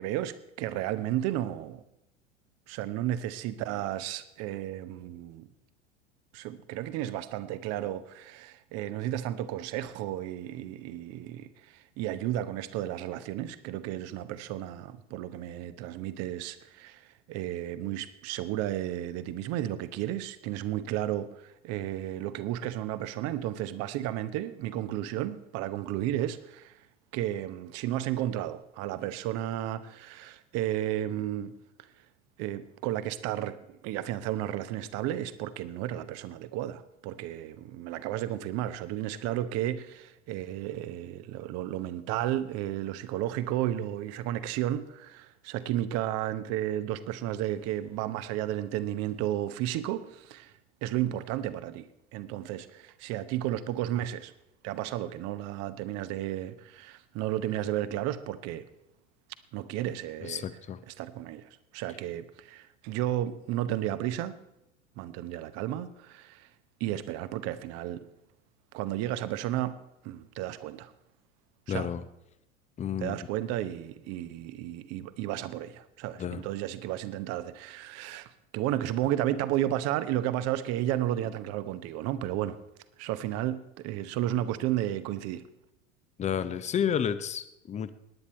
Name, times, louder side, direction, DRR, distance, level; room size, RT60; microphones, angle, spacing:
voice 1, 0.0-1.8 2.7-5.5 6.3-26.8 27.1-31.5 32.4-50.5 50.8-54.3 54.6-58.6 59.5-60.4 60.9-64.4 65.0-66.5 66.8-68.0 68.7-69.8 70.0-70.9 71.7-71.9 73.0-82.6 83.0-85.4, right 13 dB, 40° right, 13 dB, 0.9 m, -33 dB
voice 2, 60.2-60.8 71.7-72.0 72.8-73.2 76.2-76.4 86.2-87.9, left 8 dB, 20° left, 14 dB, 0.7 m, -31 dB
18.5 x 9.8 x 4.4 m, 0.86 s
figure-of-eight pair, 80°, 38 cm